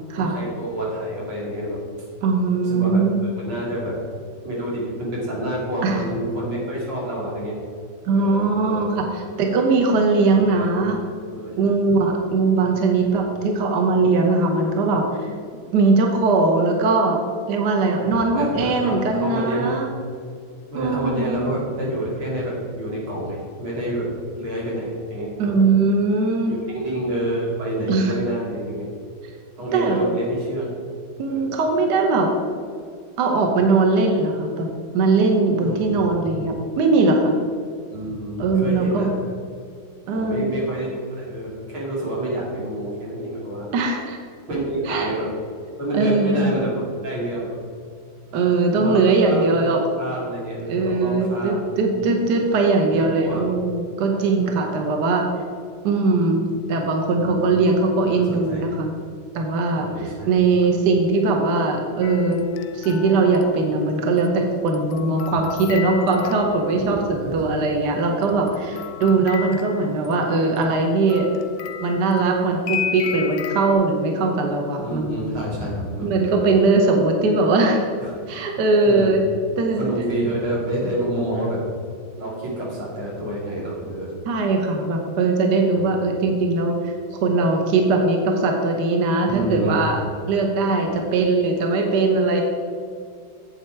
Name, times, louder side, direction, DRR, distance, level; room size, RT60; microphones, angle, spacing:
voice 1, 0.1-1.8 2.6-4.0 4.4-7.6 8.1-8.8 10.3-11.7 18.0-19.8 20.7-25.7 26.5-28.9 29.6-30.7 31.3-31.6 35.6-36.3 37.9-39.1 40.1-40.9 41.2-43.7 44.5-45.3 45.8-47.6 48.7-51.8 53.0-53.5 54.1-54.5 56.5-56.6 57.2-57.4 58.1-58.7 59.8-60.3 65.3-65.4 66.7-67.6 74.8-76.5 78.0-78.1 78.8-79.1 79.8-81.6 82.2-84.1 85.7-86.2 89.3-89.9, right 1 dB, 90° right, -5 dB, 3.5 m, -28 dB
voice 2, 2.2-3.3 5.8-6.0 8.0-11.0 11.6-15.3 15.7-17.2 17.5-19.9 20.7-21.4 25.4-26.6 27.9-28.1 29.7-30.0 31.2-32.3 33.2-34.7 34.9-37.3 38.4-39.1 40.1-40.6 43.7-44.2 44.9-45.1 45.9-46.5 48.3-49.8 50.6-55.3 55.8-59.0 59.3-62.5 62.7-71.3 71.8-75.1 76.0-77.9 78.3-79.2 79.6-79.9 84.3-86.9 87.2-90.0 90.3-92.4, right 3 dB, 60° right, 2 dB, 1.5 m, -20 dB
baby toy, 62.0-67.0 68.2-73.7, left 8 dB, 70° left, 1.1 m, -34 dB
8.8 x 7.7 x 4.5 m, 2.2 s
omnidirectional pair, 2.2 m